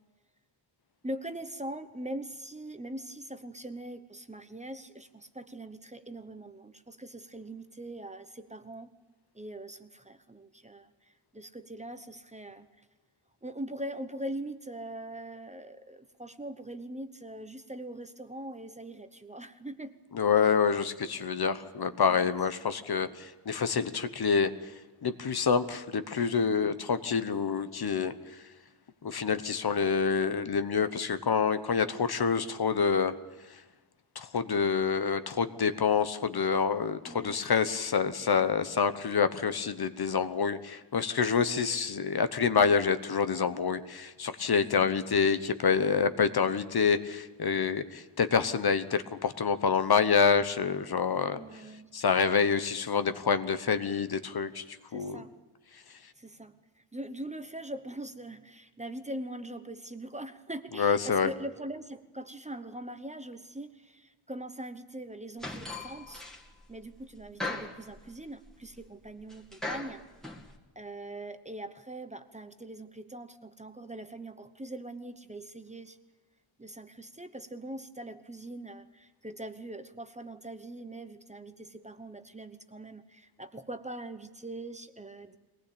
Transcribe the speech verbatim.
Le connaissant, même si même si ça fonctionnait et qu'on se mariait, je pense pas qu'il inviterait énormément de monde. Je pense que ce serait limité à ses parents et heu, son frère. Donc heu, de ce côté-là, ce serait, heu on on pourrait on pourrait limite, heu, franchement, on pourrait limite, heu, juste aller au restaurant et ça irait, tu vois? Ouais, ouais, je vois ce que tu veux dire. Bah, pareil, moi je pense que des fois c'est les trucs les, les plus simples, les plus euh, tranquilles ou qui, au final, qui sont les, les mieux. Parce que quand, quand il y a trop de choses, trop de, trop de, trop de dépenses, trop de, euh, trop de stress, ça, ça, ça inclut après aussi des, des embrouilles. Moi, ce que je vois aussi, c'est, à tous les mariages, il y a toujours des embrouilles sur qui a été invité, qui n'a pas, a pas été invité, euh, telle personne a eu tel comportement pendant le mariage, euh, genre, euh, Mmh, ça réveille aussi souvent des problèmes de famille, des trucs, du c'est coup. ça, c'est ça. D'où d'où le fait, je pense, de d'inviter le moins de gens possible, quoi. Ouais, c'est Parce que vrai. le problème, c'est que quand tu fais un grand mariage aussi, commence à inviter euh, les oncles et les tantes, mais du coup, tu dois inviter les cousins, cousines, plus les compagnons, compagnes. Euh, et après, bah, tu as invité les oncles et tantes, donc tu as encore de la famille encore plus éloignée qui va essayer de s'incruster. Parce que bon, si tu as la cousine euh, que tu as vue euh, trois fois dans ta vie, mais vu que tu as invité ses parents, bah, tu l'invites quand même, bah, pourquoi pas inviter euh,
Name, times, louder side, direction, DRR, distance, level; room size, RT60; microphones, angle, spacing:
voice 1, 1.0-8.9 9.3-12.9 13.4-19.9 22.1-22.3 37.0-37.4 37.7-37.8 44.6-45.0 51.2-51.9 54.9-55.3 56.2-66.2 66.7-70.0 70.8-76.0 76.6-85.4, right 1 dB, 15° right, 9 dB, 0.9 m, -42 dB
voice 2, 20.1-24.5 25.0-28.1 29.0-33.2 34.1-51.4 51.9-54.6 54.9-55.2 60.7-61.3, left 6 dB, 50° left, 12 dB, 1.0 m, -27 dB
sound 1, 65.4-66.6 66.9-68.5 68.8-68.9 69.3-70.5, left 2 dB, ahead, 2.3 m, -38 dB
23.0 x 19.0 x 8.6 m, 1.2 s
wide cardioid pair, 180°, 49 cm